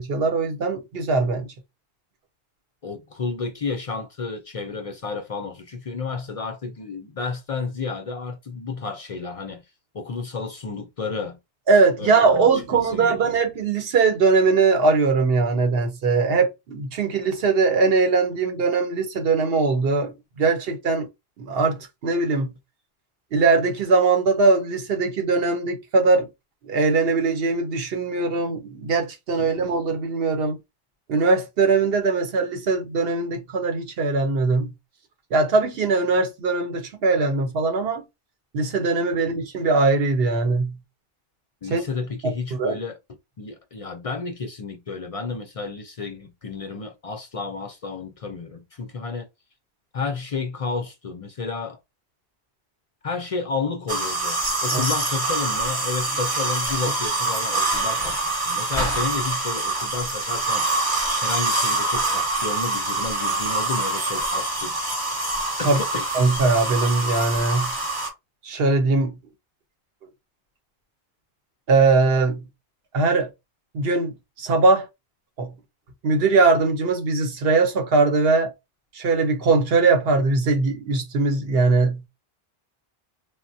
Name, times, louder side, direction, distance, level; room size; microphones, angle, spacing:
voice 1, 0.0-1.5 11.7-21.1 21.4-22.5 23.3-26.3 26.7-30.6 31.1-34.7 35.3-38.0 38.5-40.8 41.7-41.8 42.6-42.8 54.7-54.8 65.6-65.8 66.1-67.7 68.4-69.2 71.7-72.4 72.9-73.3 73.7-74.9 75.4-75.5 76.0-78.5 78.9-82.1, right 3 dB, 70° right, 0.9 m, -21 dB
voice 2, 2.8-9.6 9.9-11.4 12.0-13.3 29.4-29.7 39.3-39.4 41.6-43.0 43.4-49.3 49.9-51.8 53.0-60.7 61.2-64.7 65.6-66.1, left 4 dB, 50° left, 0.4 m, -31 dB
sound 1, 53.9-68.1, right 2 dB, 25° right, 0.9 m, -25 dB
3.5 x 2.2 x 2.6 m
omnidirectional pair, 1.0 m